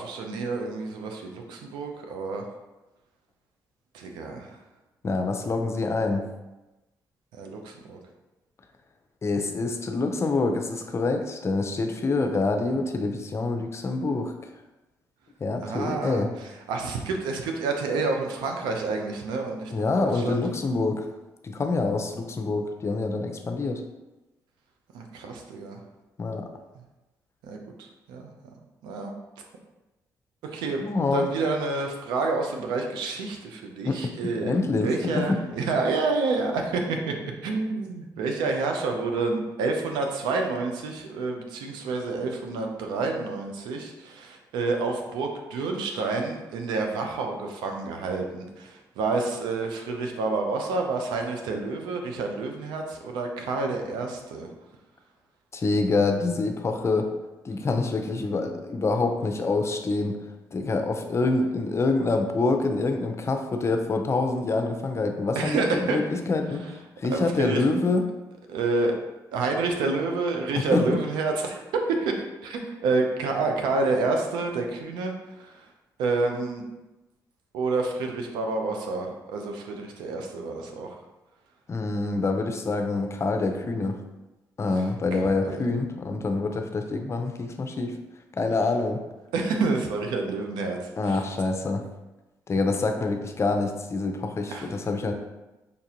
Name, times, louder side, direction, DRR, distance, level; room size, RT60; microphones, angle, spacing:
voice 1, 0.0-2.5 3.9-4.6 7.3-8.0 15.6-20.4 24.9-25.8 27.4-28.5 28.8-29.1 30.4-30.9 31.1-34.5 34.8-54.5 65.4-66.0 67.1-67.6 68.5-69.0 69.3-75.7 76.0-76.6 77.5-81.0 84.8-84.9 85.1-85.7 89.3-91.2 94.5-94.7, right 3 dB, 85° right, 3 dB, 0.5 m, -29 dB
voice 2, 5.0-6.2 9.2-14.5 15.4-16.3 19.7-21.1 21.4-23.8 26.2-26.5 30.8-31.3 33.8-34.0 34.2-35.4 55.5-57.1 57.4-60.2 60.5-68.1 70.5-70.8 81.7-84.0 84.6-88.0 88.3-89.0 91.0-91.9 92.5-95.1, left 3 dB, 40° left, 5 dB, 0.5 m, -26 dB
5.2 x 2.4 x 2.8 m, 1.1 s
supercardioid pair, 60°, 7 cm